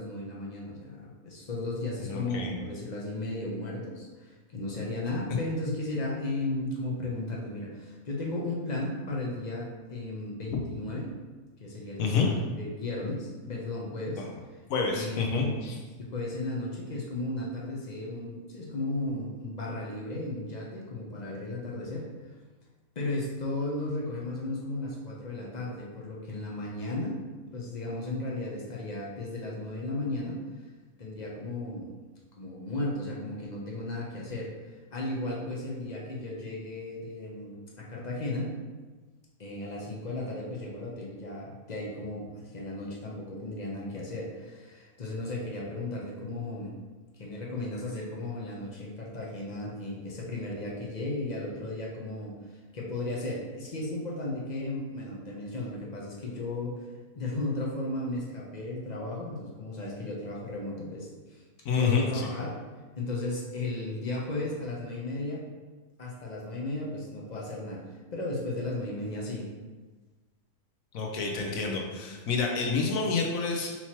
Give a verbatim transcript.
nueve de la mañana, o sea, estos dos días es como, por Ok. decirlo así, medio muertos, que no se haría nada, pero entonces quisiera em, como preguntarte, mira, yo tengo un plan para el día em, veintinueve, que sería el, Ujú. el viernes, perdón, jueves, Jueves. Ujú. em, y jueves en la noche, que es como un atardecer, un, sí, es como un barra libre en yate, como para ver el atardecer. Pero esto nos recoge más o menos como las cuatro de la tarde, por lo que en la mañana, pues digamos en realidad estaría desde las nueve de la mañana, tendría como, como muerto, o sea, como que no tengo nada que hacer. Al igual pues el día que yo llegue de, mm, a Cartagena, eh, a las cinco de la tarde pues llego al hotel y ya de ahí como hacia la noche tampoco tendría nada que hacer. Entonces no sé, quería preguntarte como, ¿qué me recomiendas hacer como en la noche en Cartagena, en ese primer día que llegue y al otro día como, qué podría hacer? Sí es importante que, bueno, te menciono, lo que pasa es que yo de alguna otra forma me escapé del trabajo, entonces como sabes que yo trabajo remoto, pues puedo Ujú, sí. trabajar. Entonces el día jueves a las nueve y media, hasta las nueve y media pues no puedo hacer nada, pero después de las nueve y media sí. Ok, te entiendo. Mira, el mismo miércoles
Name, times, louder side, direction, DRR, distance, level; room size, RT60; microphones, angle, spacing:
voice 1, 0.0-11.1 11.6-14.2 14.9-15.6 16.0-22.1 23.0-27.2 27.5-30.4 31.0-32.0 32.4-38.6 39.4-46.7 47.2-52.3 52.7-56.8 57.1-61.4 61.8-62.6 63.0-65.4 66.0-67.8 68.1-69.5, left 2 dB, 45° left, -3 dB, 0.6 m, -35 dB
voice 2, 2.0-2.5 10.5-10.6 12.0-12.3 14.7-15.8 61.6-62.3 70.9-73.7, left 5 dB, 70° left, 1 dB, 1.1 m, -28 dB
5.7 x 2.9 x 2.9 m, 1.3 s
omnidirectional pair, 1.6 m